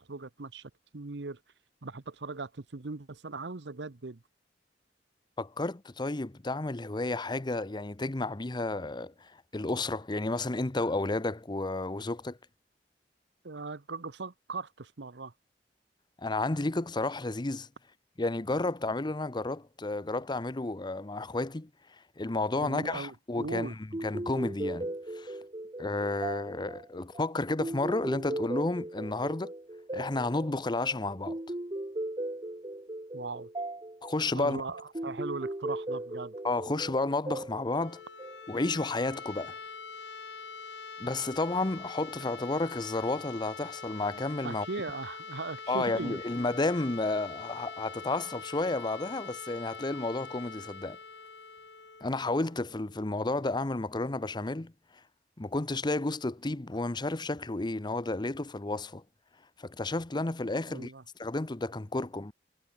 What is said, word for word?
بخرج اتمشى كتير، بحب اتفرج على التلفزيون، بس انا عاوز اجدد. فكرت طيب تعمل هواية حاجة يعني تجمع بيها الأسرة، يعني مثلا أنت وأولادك و- وزوجتك؟ آه، ج- ج- فكرت في مرة. أنا عندي ليك اقتراح لذيذ. يعني جرب تعمله، أنا جربت جربت أعمله مع إخواتي. الموضوع جميل نجح أوي، قول. وكان كان كوميدي يعني. أه، فكر كده في مرة اللي أنت تقول لهم النهاردة إحنا هنطبخ العشاء مع بعض. واو. خش بقى حلو. المطبخ. حلو الاقتراح ده بجد. اه، خش بقى المطبخ مع بعض وعيشوا حياتكم بقى. بس طبعا حط في اعتبارك الزروطة اللي هتحصل مع كم المواعين. أكيد. اه أكيد. يعني المدام آه، ه- هتتعصب شوية بعدها، بس يعني هتلاقي الموضوع كوميدي صدقني. انا حاولت في ال- في الموضوع ده اعمل مكرونة بشاميل. ما كنتش لاقي جوزة الطيب ومش عارف شكله ايه، ان هو ده لقيته في الوصفة. فاكتشفت ان انا في الاخر اللي أيوه. استخدمته ده كان كركم.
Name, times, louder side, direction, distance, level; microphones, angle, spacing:
voice 1, 0.0-1.4 1.8-4.2 13.4-15.3 22.6-23.8 33.1-33.5 34.3-36.3 44.4-46.2 60.7-61.0, right 3 dB, 75° right, 1.0 m, -39 dB
voice 2, 5.4-12.4 16.2-17.7 18.2-21.7 22.2-23.7 24.0-25.4 25.8-29.5 29.9-31.4 34.0-34.6 36.4-38.0 38.5-39.5 41.0-44.7 45.7-51.0 52.0-54.7 55.4-59.0 59.6-60.9 61.2-62.3, left 2 dB, 25° left, 0.8 m, -31 dB
sound 1, 23.9-38.7, right 1 dB, 25° right, 1.4 m, -38 dB
sound 2, 37.6-53.4, left 5 dB, 85° left, 5.5 m, -44 dB
head